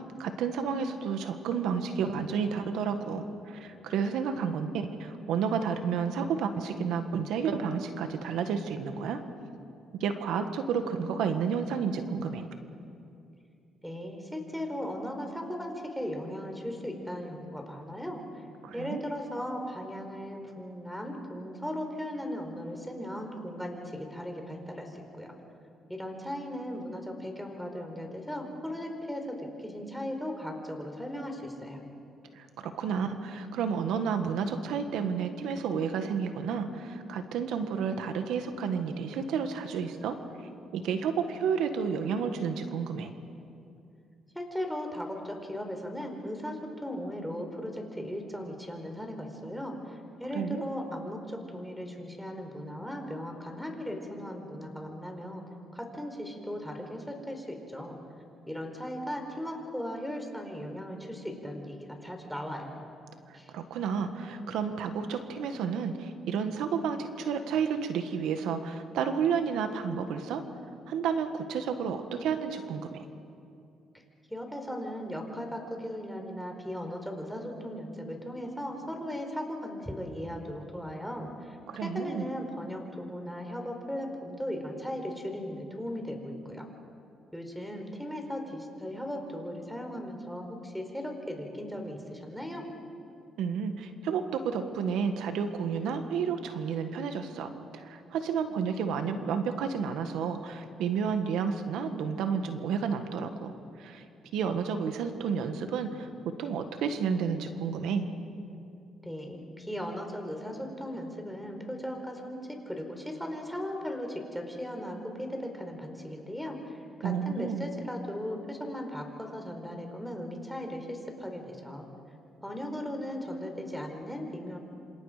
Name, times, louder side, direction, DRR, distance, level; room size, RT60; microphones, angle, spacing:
voice 1, 0.2-9.2 10.0-12.5 18.6-19.0 32.4-40.2 40.7-43.1 50.3-50.6 63.5-70.4 70.9-73.0 81.7-82.2 93.4-103.5 103.8-104.0 104.3-106.1 106.4-108.1 117.0-117.7, right 6 dB, 85° right, 7 dB, 1.6 m, -31 dB
voice 2, 13.8-18.4 18.7-25.3 25.9-31.8 44.3-55.4 55.7-58.0 58.5-62.7 63.3-63.5 73.9-74.0 74.3-86.7 87.3-92.7 109.0-121.9 122.4-124.6, equal, ahead, 4 dB, 4.2 m, -37 dB
27.0 x 26.5 x 5.1 m, 2.5 s
cardioid pair, 90°, 0 cm